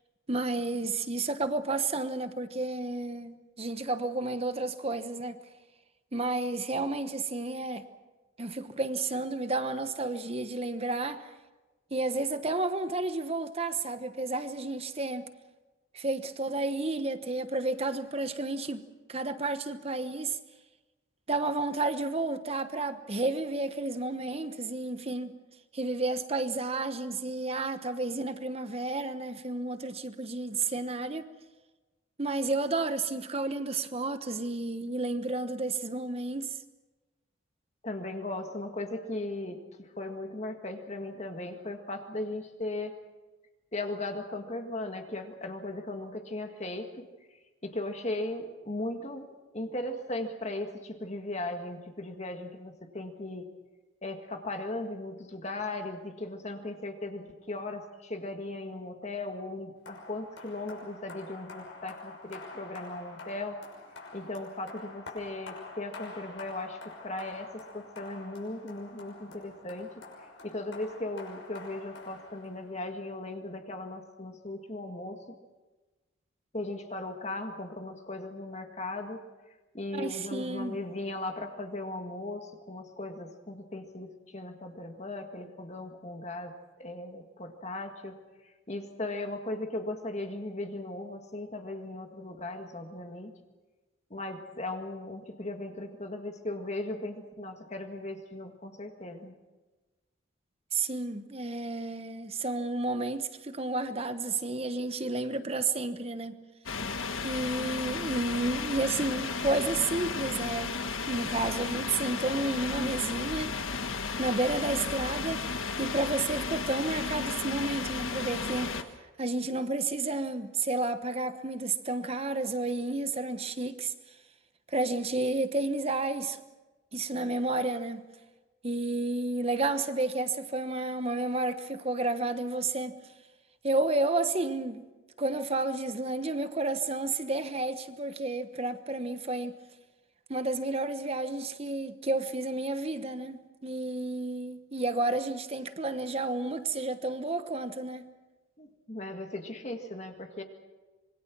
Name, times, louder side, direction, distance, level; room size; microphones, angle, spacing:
voice 1, 0.3-5.4 6.1-7.8 8.4-11.3 11.9-15.3 15.9-18.8 19.1-20.4 21.3-25.4 25.7-31.2 32.2-36.5 79.9-80.8 100.7-106.4 107.2-110.8 111.1-113.6 114.2-118.7 119.2-123.9 124.7-126.4 126.9-128.0 128.6-133.0 133.6-134.9 135.2-139.6 140.3-148.0, right 2 dB, 30° right, 1.1 m, -31 dB
voice 2, 37.8-42.9 43.7-47.1 47.6-53.5 54.0-63.6 64.1-69.9 70.4-75.4 76.5-79.2 79.7-88.2 88.7-93.3 94.1-99.3 148.6-150.4, left 2 dB, 35° left, 1.9 m, -37 dB
sound 1, 59.9-72.9, left 3 dB, 70° left, 6.2 m, -47 dB
sound 2, 106.7-118.8, left 4 dB, 90° left, 1.5 m, -34 dB
26.0 x 23.0 x 6.2 m
head